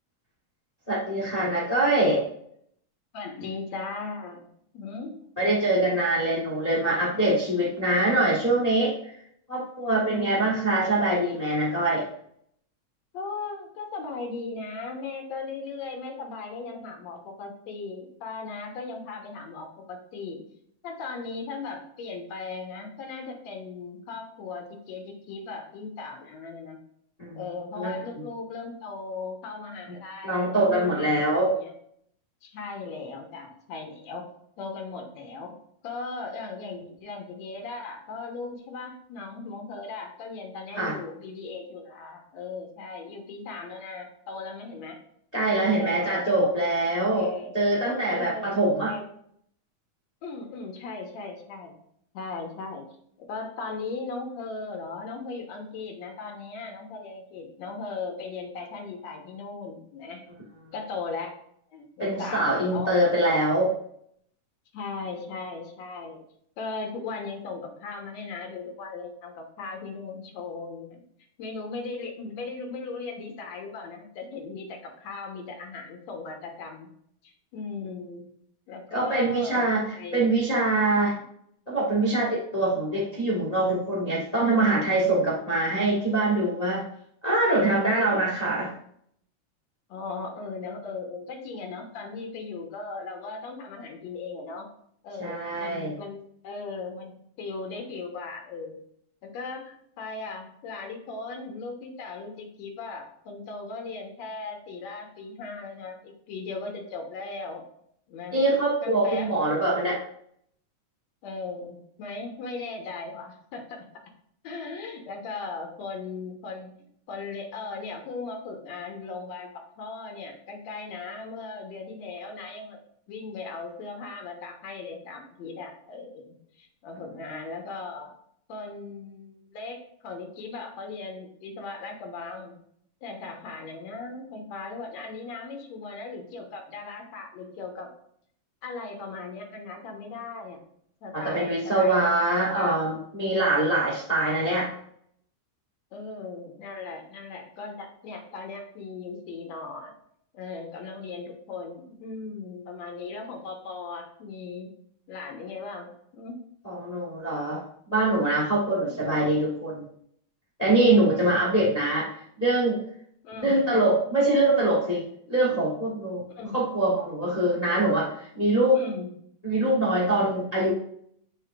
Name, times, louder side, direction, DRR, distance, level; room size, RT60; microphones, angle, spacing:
voice 1, 0.9-2.2 5.4-9.1 9.5-12.0 27.2-27.4 27.7-27.9 30.2-31.5 40.7-41.0 45.3-47.3 47.5-48.9 62.0-63.7 78.9-81.1 81.7-86.8 87.2-88.7 95.2-96.0 108.3-110.0 141.1-144.7 156.6-157.6 157.9-159.9 160.6-162.1 162.4-162.8 163.4-166.2 166.5-168.8 169.4-170.7, right 2 dB, 40° left, -4 dB, 0.5 m, -24 dB
voice 2, 3.1-4.5 4.7-5.1 10.1-10.6 13.1-20.4 20.8-26.8 27.3-31.7 32.4-34.3 34.6-35.5 35.8-45.0 45.5-46.7 47.1-47.5 48.1-48.5 48.9-49.1 50.2-51.7 52.1-52.9 53.3-60.2 60.7-61.3 61.7-63.4 64.7-66.2 66.6-71.0 71.4-76.9 77.5-78.3 78.7-80.3 80.9-81.2 89.9-94.7 95.0-98.8 99.2-107.6 108.1-108.4 108.8-109.3 111.2-113.9 114.4-116.7 117.1-122.8 123.1-128.1 128.5-132.6 133.0-137.9 138.6-140.6 141.0-142.8 145.9-149.9 150.3-154.7 155.1-156.4 158.9-159.3 161.1-161.7 163.2-163.6 166.4-166.6 168.7-169.1, left 4 dB, 65° left, 3 dB, 2.2 m, -37 dB
7.6 x 6.4 x 2.5 m, 0.67 s
omnidirectional pair, 3.6 m